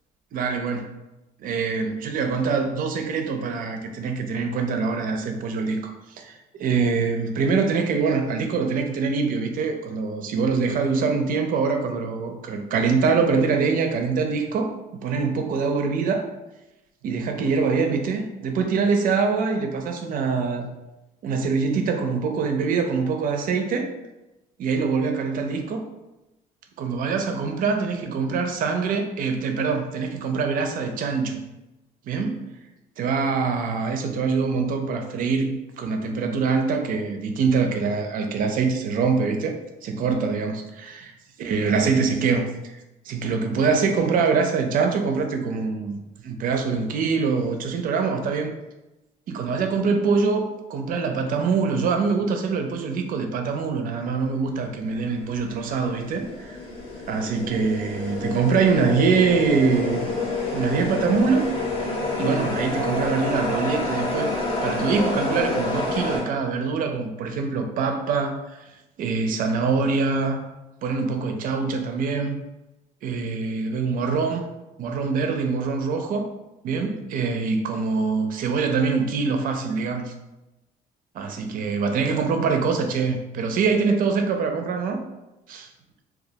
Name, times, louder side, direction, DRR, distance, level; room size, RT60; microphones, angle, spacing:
voice 1, 0.3-0.9 1.4-16.3 17.0-20.7 21.2-23.9 24.6-25.8 26.8-31.4 32.1-32.5 33.0-41.1 41.4-42.7 43.1-48.5 49.3-56.6 57.1-60.1 60.5-61.5 62.2-68.6 69.0-70.4 70.8-72.4 73.0-74.5 74.8-76.3 76.6-80.1 81.1-85.1 85.5-85.7, right 5 dB, 55° right, 5 dB, 0.4 m, -24 dB
sound 1, 54.7-66.2, left 2 dB, 35° left, 0.6 m, -28 dB
2.2 x 2.1 x 2.7 m, 0.99 s
cardioid pair, 110°, 17 cm